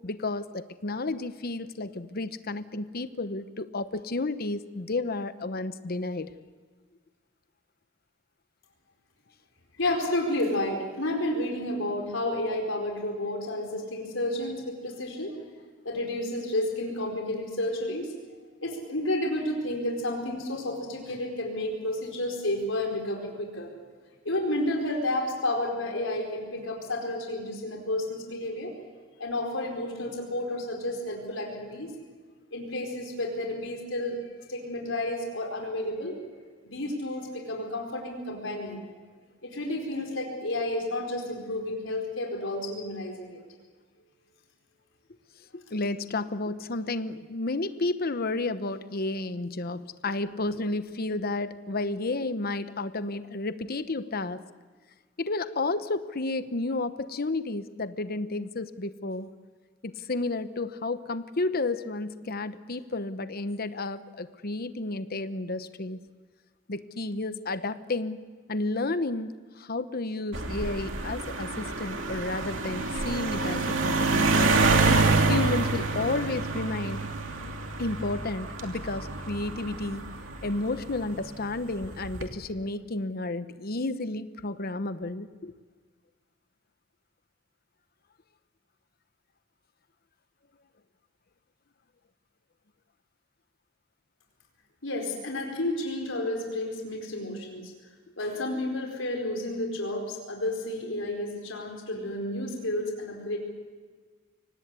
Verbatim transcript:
because the technology feels like a bridge connecting people to opportunities they were once denied. You're absolutely right. And I've been reading about how A I powered robots are assisting surgeons with precision that reduces risk in complicated surgeries. It's incredible to think that something so sophisticated can make procedures safer and recovery quicker. Even mental health apps powered by A I can pick up subtle changes in a person's behavior and offer emotional support or suggest helpful activities. In places where therapy is still stigmatized or unavailable, these tools become a comforting companion. It really feels like A I is not just improving healthcare but also humanizing it. Let's talk about something many people worry about A I in jobs. I personally feel that while A I might automate repetitive tasks, it will also create new opportunities that didn't exist before. It's similar to how computers once scared people but ended up uh, creating entire industries. The key is adapting and learning how to use A I as an assistant rather than seeing it as a competition. Humans will always remain important because creativity, emotional understanding, and decision making aren't easily programmable. Yes, and I think change always brings mixed emotions. While some people fear losing their jobs, others see A I as a chance to learn new skills and upgrade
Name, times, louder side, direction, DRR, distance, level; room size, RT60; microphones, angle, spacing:
voice 1, 0.0-6.3 45.5-54.4 55.2-59.3 59.8-66.0 66.7-68.2 68.5-74.6 75.3-77.0 77.8-80.0 80.4-85.5, left 2 dB, 50° left, 12 dB, 1.0 m, -31 dB
voice 2, 9.8-15.3 15.8-18.1 18.6-23.7 24.2-28.7 29.2-31.9 32.5-34.2 34.5-36.2 36.6-38.9 39.4-43.4 94.8-97.7 98.2-103.4, left 1 dB, 90° left, 1 dB, 4.6 m, -31 dB
sound 1, 70.3-81.0 81.8-82.2, right 3 dB, 80° right, 2.7 m, -27 dB
25.0 x 19.0 x 8.4 m, 1.5 s
head